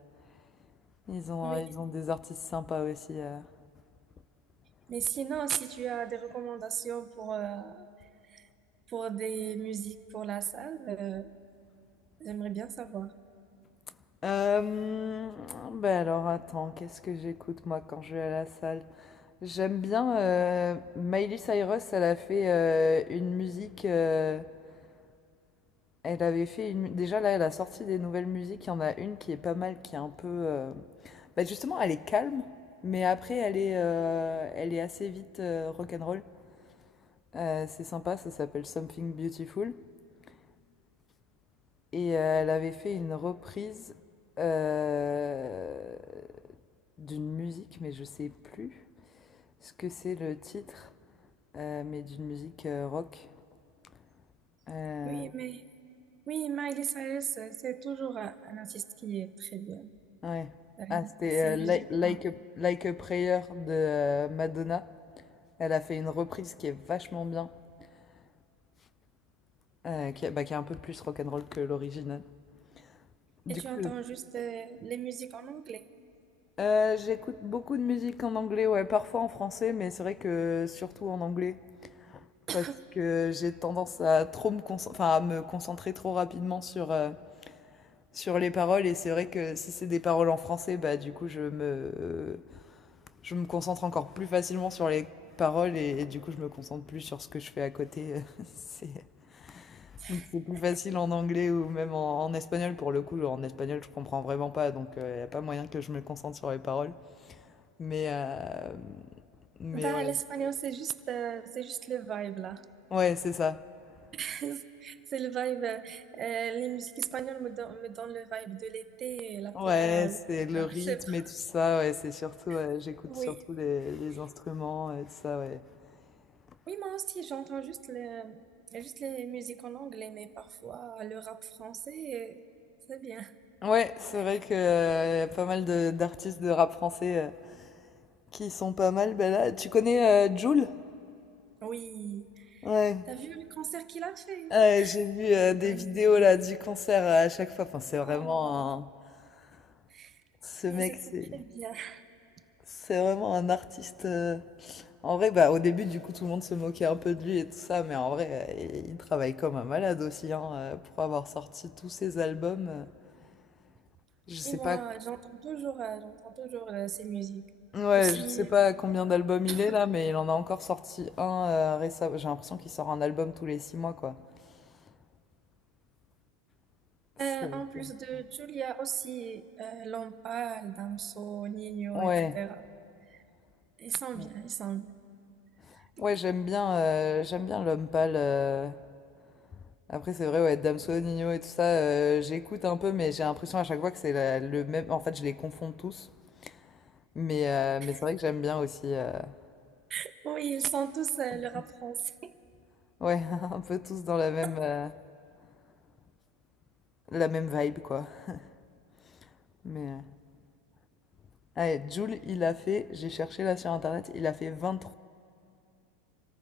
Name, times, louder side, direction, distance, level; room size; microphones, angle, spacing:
voice 1, 1.1-3.5 14.2-24.5 26.0-32.5 32.8-36.2 37.3-39.8 41.9-43.9 44.4-46.3 47.0-48.8 49.6-50.9 51.5-53.3 54.7-55.3 60.2-60.5 60.9-64.9 65.6-67.5 69.8-72.2 73.5-73.9 76.6-81.6 82.1-82.2 82.5-82.7 83.0-87.2 88.1-92.6 93.2-95.1 95.4-98.3 98.7-99.0 99.3-107.0 107.3-107.4 107.8-109.0 109.6-110.1 112.9-113.6 119.5-123.0 123.5-125.6 133.6-137.7 138.3-140.8 142.6-143.1 144.5-148.9 150.4-151.4 152.7-162.9 164.3-164.8 167.7-174.2 177.4-177.6 181.9-182.4 184.2-184.3 186.0-188.8 189.9-196.1 196.4-196.6 197.2-199.3 203.0-204.9 207.1-208.5 209.6-210.1 211.6-214.9, left 6 dB, 25° left, 0.4 m, -30 dB
voice 2, 4.9-7.9 8.3-8.5 8.9-11.3 12.2-13.1 55.0-55.6 56.3-59.9 60.8-62.2 73.5-75.9 82.5-82.8 100.0-100.6 109.7-112.6 114.1-120.2 120.5-121.3 122.5-122.6 123.1-123.4 126.7-128.4 128.7-132.4 132.9-133.3 141.6-142.7 143.1-144.9 145.6-145.9 146.2-146.3 148.0-148.6 149.9-150.2 150.7-152.0 164.4-167.5 167.9-168.5 169.5-169.8 177.2-182.6 183.1-183.2 183.8-184.9 186.0-186.1 197.9-198.0 199.9-202.3 204.4-204.6, right 8 dB, 35° right, 0.7 m, -37 dB
26.5 x 14.0 x 3.4 m
hypercardioid pair, 105°, 0 cm